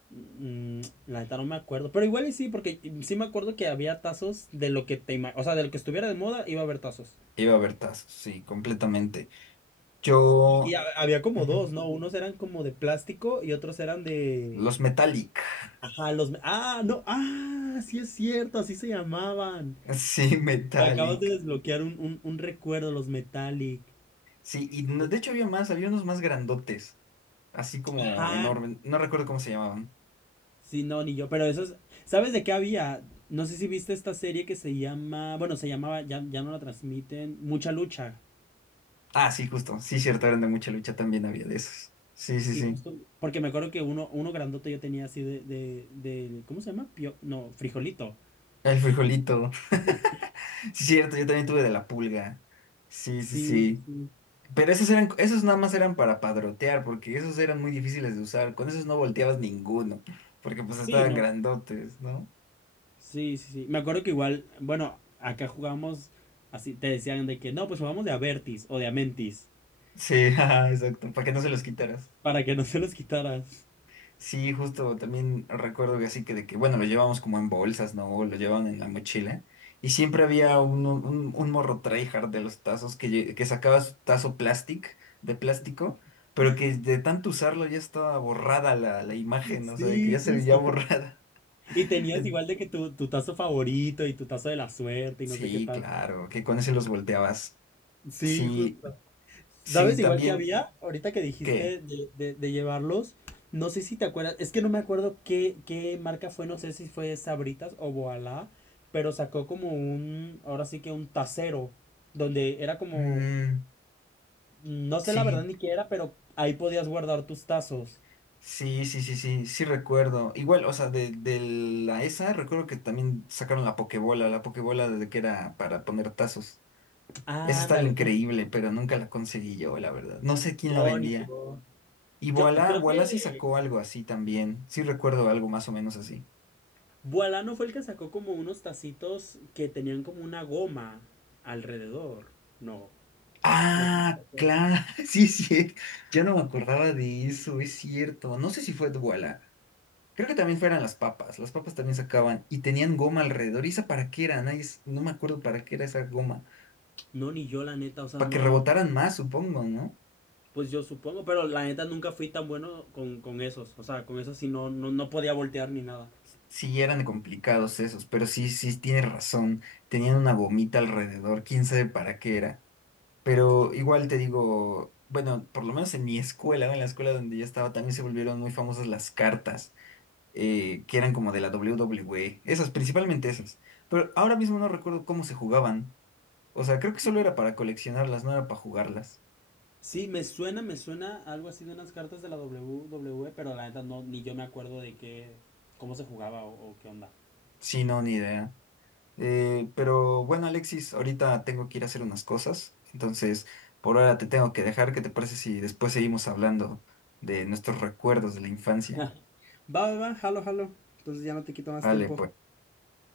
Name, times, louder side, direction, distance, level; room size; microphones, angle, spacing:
voice 1, 0.1-7.1 10.5-14.7 15.8-19.8 20.8-23.8 25.0-25.1 28.0-28.5 30.7-38.2 42.5-48.1 49.9-50.0 53.3-54.1 60.8-61.2 63.0-66.1 66.5-69.4 72.2-73.6 86.4-86.5 89.4-90.8 91.6-95.9 98.0-98.9 99.3-108.5 108.9-111.7 112.1-113.2 114.6-117.9 127.3-128.1 130.7-131.6 132.3-133.4 137.0-141.0 141.4-142.2 142.6-142.9 143.8-143.9 144.3-144.4 157.1-158.6 160.5-166.1 189.8-195.4 195.8-197.1 209.0-209.1 209.4-210.7 211.1-212.2, left 1 dB, 10° left, 0.4 m, -31 dB
voice 2, 7.4-9.5 10.0-10.7 11.4-11.6 14.5-15.7 19.9-21.2 24.5-26.9 27.5-29.9 39.1-41.9 42.2-42.8 48.6-52.4 52.9-53.8 54.5-62.3 70.0-72.0 73.9-84.9 85.2-86.0 86.4-91.1 91.7-92.3 95.3-97.5 98.3-98.7 99.7-100.4 101.4-101.7 112.9-113.6 115.1-115.4 118.5-126.5 127.4-131.3 132.2-136.2 143.4-149.4 150.2-156.4 158.2-159.9 166.5-172.6 173.3-179.9 180.3-183.5 183.9-185.9 186.6-189.1 197.6-198.5 199.2-202.7 202.9-206.8 207.2-209.0 211.8-212.3, left 5 dB, 80° left, 0.6 m, -26 dB
2.6 x 2.3 x 2.4 m
head